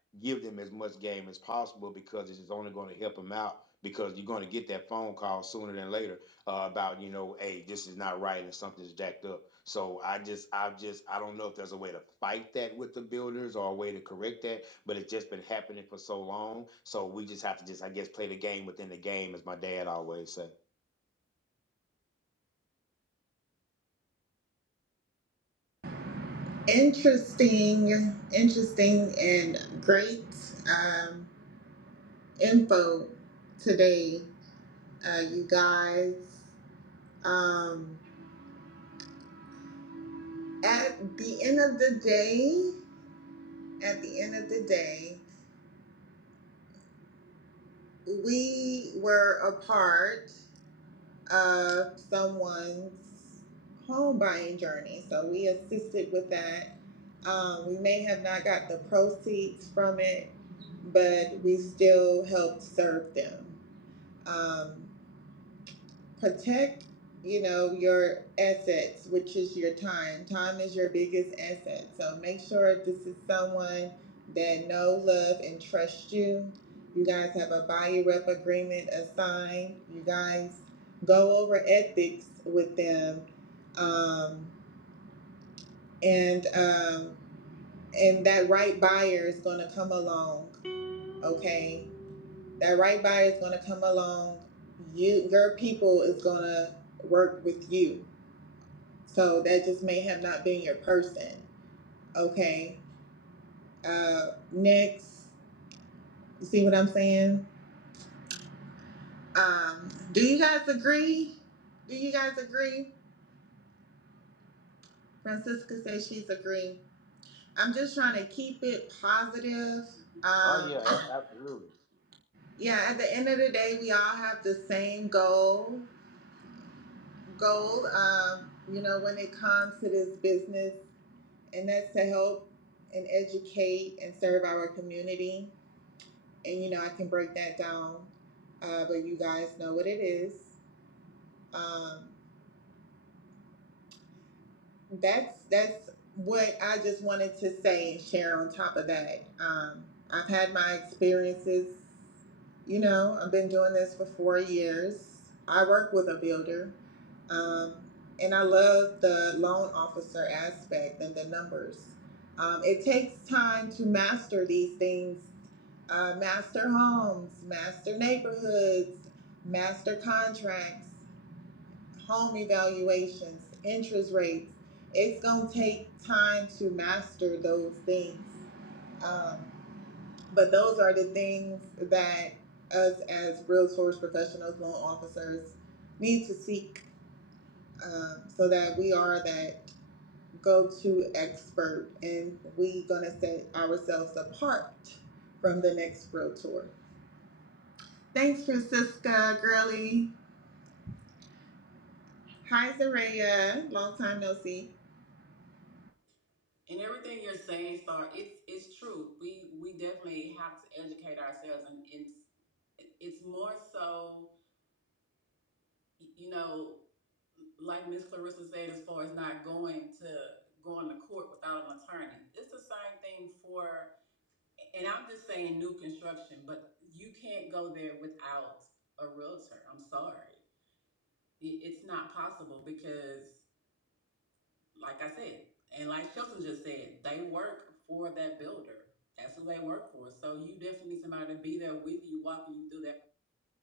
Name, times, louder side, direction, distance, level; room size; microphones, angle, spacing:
voice 1, 0.1-3.5 3.8-9.4 9.7-20.5 120.0-120.1 120.4-121.7, left 2 dB, 20° left, 1.3 m, -38 dB
voice 2, 25.8-31.3 32.0-33.1 33.6-34.6 34.9-36.4 37.2-45.2 48.1-50.4 51.3-52.9 53.9-56.7 57.2-63.6 64.2-64.9 66.2-66.7 67.2-73.9 74.3-76.5 76.9-80.6 81.0-82.1 82.4-83.2 83.7-90.5 91.1-94.4 94.8-96.7 97.0-98.1 99.1-101.4 102.1-102.8 103.8-105.2 106.2-111.4 111.9-112.9 115.2-116.7 117.3-119.9 120.2-121.0 122.6-130.7 131.5-132.3 132.9-135.5 136.4-138.0 138.6-140.3 141.5-142.0 144.9-145.2 145.5-145.7 146.2-151.7 152.7-155.0 155.5-156.7 157.3-157.9 158.2-161.9 162.3-165.2 165.9-168.9 169.4-170.8 171.3-174.4 174.9-182.3 182.7-185.4 186.0-186.6 187.8-189.5 190.4-191.3 191.6-195.0 195.4-196.7 198.1-200.1 202.4-204.6, right 3 dB, 55° right, 1.5 m, -28 dB
sound 1, 90.6-93.1, right 1 dB, 5° left, 2.8 m, -44 dB
voice 3, 206.7-212.2 212.8-214.3 216.0-216.8 217.4-223.9 224.6-228.6 229.0-230.3 231.4-233.3 234.7-238.8 239.2-242.9, right 1 dB, 90° right, 5.1 m, -41 dB
28.0 x 9.8 x 2.5 m
head